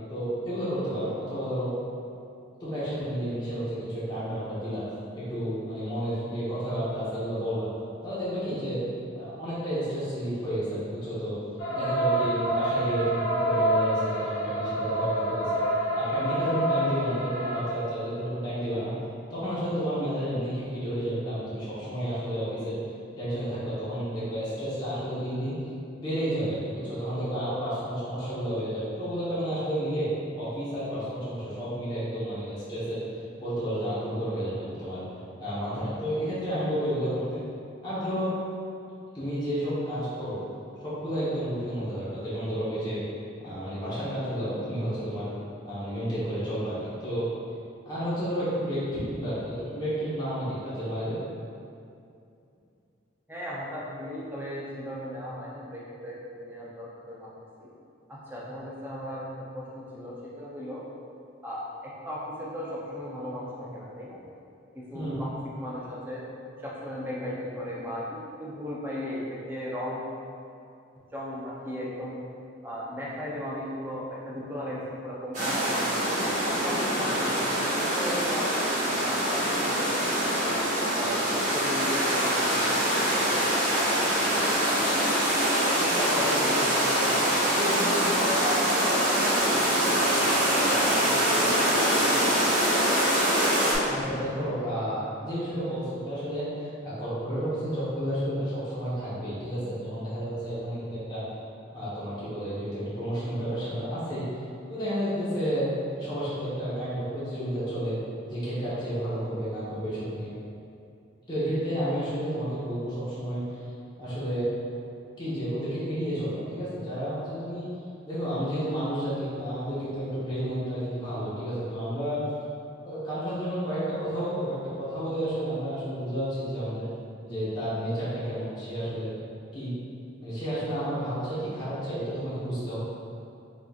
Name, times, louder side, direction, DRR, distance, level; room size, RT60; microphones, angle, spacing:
voice 1, 0.1-1.7 2.6-4.8 5.1-7.7 8.0-8.8 9.1-11.4 11.7-15.6 15.9-18.9 19.3-22.8 23.2-25.6 25.9-30.1 30.3-33.0 33.4-35.0 35.4-37.2 37.8-38.3 39.1-40.4 40.8-43.0 43.4-45.3 45.6-47.2 47.8-51.2 64.9-65.1 93.9-101.2 101.7-104.2 104.7-107.9 108.2-110.3 111.3-113.6 114.0-114.5 115.2-117.7 118.1-122.2 122.8-126.8 127.2-129.1 129.5-129.7 130.2-132.8, equal, 20° left, -11 dB, 1.1 m, -31 dB
sound 1, 11.6-17.6, right 1 dB, 75° left, 1.5 m, -27 dB
voice 2, 53.3-57.3 57.6-57.7 58.1-59.3 59.5-60.8 61.4-64.2 64.7-65.3 65.6-66.2 66.6-70.0 71.1-72.2 72.6-76.1 76.5-77.4 77.8-78.5 78.9-85.1 85.7-87.1 87.5-92.9, equal, 10° right, -6 dB, 0.6 m, -36 dB
sound 2, 75.3-93.7, equal, 40° right, 1.1 m, -24 dB
5.9 x 2.9 x 2.5 m, 2.5 s
head